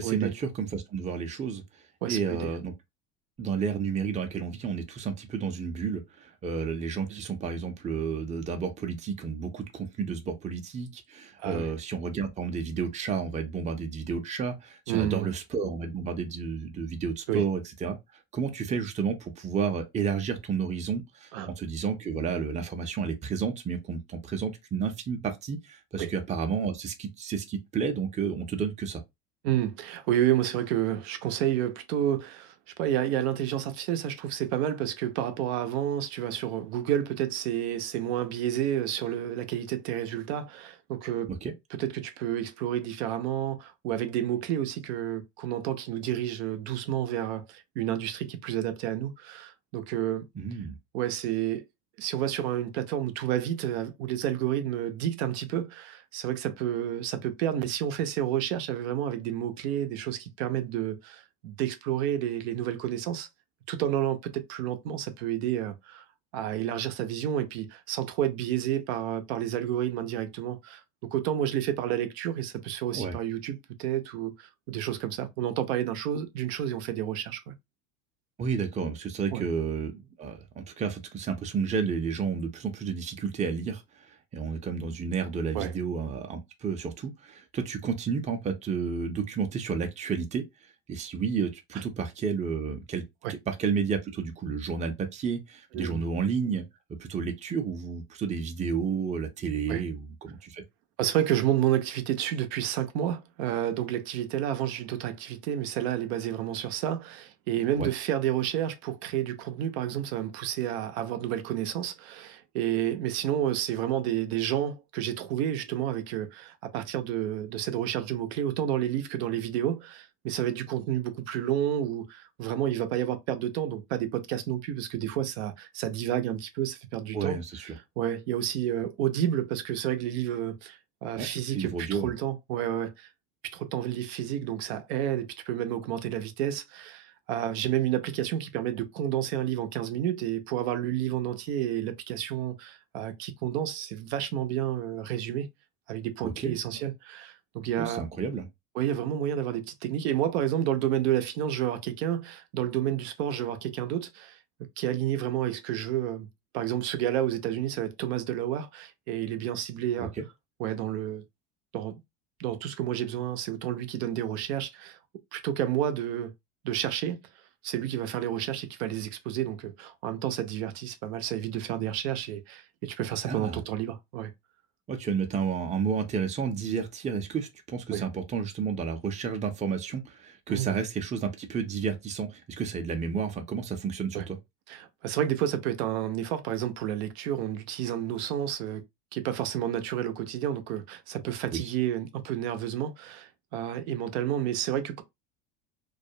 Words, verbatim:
assez Oui. mature comme façon de voir les choses Ouais, ça et peut aider. heu, donc dans l'ère numérique dans laquelle on vit, on est tous un petit peu dans une bulle. Heu, les gens qui Mmh. sont par exemple, heu, de d'un bord politique ont beaucoup de contenu de ce bord politique. Ah ouais. Heu, si on regarde par exemple des vidéos de chats, on va être bombardé de vidéos de chats. Si on adore le Mmh. sport, on va être bombardé de de vidéos de Oui. sport et cetera. Comment tu fais justement pour pouvoir, heu, élargir ton horizon en Ah. te disant que voilà, le l'information elle est présente, mais qu'on ne t'en présente qu'une infime partie parce Oui. qu'apparemment, c'est ce qui c'est ce qui te plaît donc heu, on te donne que ça? Mmh. Oui, oui, moi, c'est vrai que je conseille, heu, plutôt je sais pas, il y a il y a l'intelligence artificielle, ça, je trouve, c'est pas mal parce que par rapport à avant, si tu vas sur, heu, Google, peut-être c'est c'est moins biaisé, heu, sur le la qualité de tes résultats. Donc heu, OK. peut-être que tu peux explorer différemment ou avec des mots-clés aussi que qu'on entend qui nous dirigent, heu, doucement vers, heu, une industrie qui est plus adaptée à nous. Donc heu, Mmh. ouais, c'est si on va sur un une plateforme où tout va vite, heu, où les algorithmes dictent un petit peu, c'est vrai que ça peut ça peut perdre, mais si on fait ses recherches avec vraiment avec des mots-clés, des choses qui te permettent de d'explorer les les nouvelles connaissances, tout en allant peut-être plus lentement, ça peut aider, heu, à élargir sa vision et puis sans trop être biaisé par, heu, par les algorithmes indirectement. Donc autant moi je l'ai fait par la lecture et ça peut se faire aussi Ouais. par YouTube peut-être ou ou des choses comme ça. On entend parler d'un chose d'une chose et on fait des recherches, quoi. Oui, d'accord, parce que c'est vrai que, Ouais. heu, en tout cas, enfin, en tout cas, c'est l'impression que j'ai, les les gens ont de plus en plus de difficultés à lire et on est quand même dans une ère de la Ouais. vidéo, un un petit peu surtout. Toi, tu continues, par exemple, à te documenter sur l'actualité et si oui, heu, tu plutôt par quel, heu, quel Ouais. par quel média plutôt, du coup, le journal papier, des Mmh. journaux en ligne, heu, plutôt lecture ou plutôt des vidéos, la Ouais. télé ou comment tu fais? Ah, c'est vrai que je monte mon activité dessus depuis cinq mois, heu, donc l'activité-là, avant j'ai eu d'autres activités, mais celle-là, elle est basée vraiment sur ça et même de Ouais. faire des recherches pour créer du contenu, par exemple, ça va me pousser à avoir de nouvelles connaissances et mais sinon, heu, c'est vraiment des des gens que j'ai trouvés justement avec, heu, à partir de de cette recherche de mots-clés, autant dans les livres que dans les vidéos. Mais ça va être du contenu beaucoup plus long où vraiment il va pas y avoir de perte de temps, donc pas des podcasts non plus parce que des fois ça ça divague un petit peu, ça fait perdre du Ouais, temps. c'est sûr. Ouais, il y a aussi, heu, Audible parce que c'est vrai que les livres, heu heu, Ouais, les physiques, livres plus audio, trop ouais. le temps. Ouais, ouais, ouais, plus trop le temps de livre physique, donc ça aide et puis tu peux même augmenter la vitesse. Heu, j'ai même une application qui permet de condenser un livre en quinze minutes et pour avoir lu le livre en entier et l'application, heu, qui condense, c'est vachement bien, heu, résumé avec des points clés OK. essentiels. Donc il y Oh, c'est a incroyable. ouais, il y a vraiment moyen d'avoir des petites techniques et moi, par exemple, dans le domaine de la finance, je vais avoir quelqu'un, dans le domaine du sport, je vais avoir quelqu'un d'autre, heu, qui est aligné vraiment avec ce que je veux, heu. Par exemple, ce gars-là aux États-Unis, ça va être Thomas Delaware et il est bien ciblé, heu, OK. ouais, dans le dans dans tout ce que moi j'ai besoin. C'est autant lui qui donne des recherches, plutôt qu'à moi de de chercher. C'est lui qui va faire les recherches et qui va les exposer donc heu, en même temps, ça te divertit, c'est pas mal, ça évite de faire des recherches et et tu peux faire ça pendant ton Ah! temps libre. Ouais, Ouais, tu viens de mettre un un mot intéressant, divertir. Est-ce que tu penses que c'est oui. important justement dans la recherche d'informations, que ça Mmh. reste quelque chose d'un petit peu divertissant? Est-ce que ça ait de la mémoire? Enfin, comment ça fonctionne sur Ouais. toi? Bah, c'est vrai que des fois, ça peut être un effort. Par exemple, pour la lecture, on utilise un de nos sens, heu, qui est pas forcément naturel au quotidien, donc heu, ça peut Oui. fatiguer, heu, un peu nerveusement, heu et mentalement. Mais c'est vrai que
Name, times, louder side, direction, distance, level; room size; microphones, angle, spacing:
voice 1, 0.0-1.6 2.1-2.7 3.4-18.0 18.3-29.0 41.3-41.5 50.3-50.8 72.9-73.1 78.4-90.4 90.9-93.0 93.3-96.6 97.0-100.6 107.8-107.9 127.1-127.7 131.2-132.1 146.2-146.6 147.8-148.5 160.0-160.2 173.3-173.6 174.9-184.4 191.5-191.7, right 6 dB, 25° right, 0.5 m, -31 dB
voice 2, 2.0-2.5 7.1-7.2 11.4-11.7 14.9-15.3 17.3-17.4 21.3-21.5 26.0-26.1 29.4-41.3 41.8-50.3 50.9-51.6 52.0-63.3 63.7-66.0 66.3-70.8 71.1-77.5 79.3-79.5 85.5-85.7 93.2-93.3 95.7-96.0 99.7-99.8 101.0-127.4 128.0-133.1 133.4-145.5 145.9-148.0 148.8-154.4 154.8-156.3 156.5-160.1 160.6-161.2 161.7-162.0 162.4-165.0 165.3-166.3 166.6-167.2 167.6-174.3 177.9-178.0 180.5-180.8 184.1-184.3 184.7-188.8 189.1-195.0, right 11 dB, 85° right, 0.6 m, -30 dB
2.3 x 2.1 x 2.7 m
supercardioid pair, 110°, 30 cm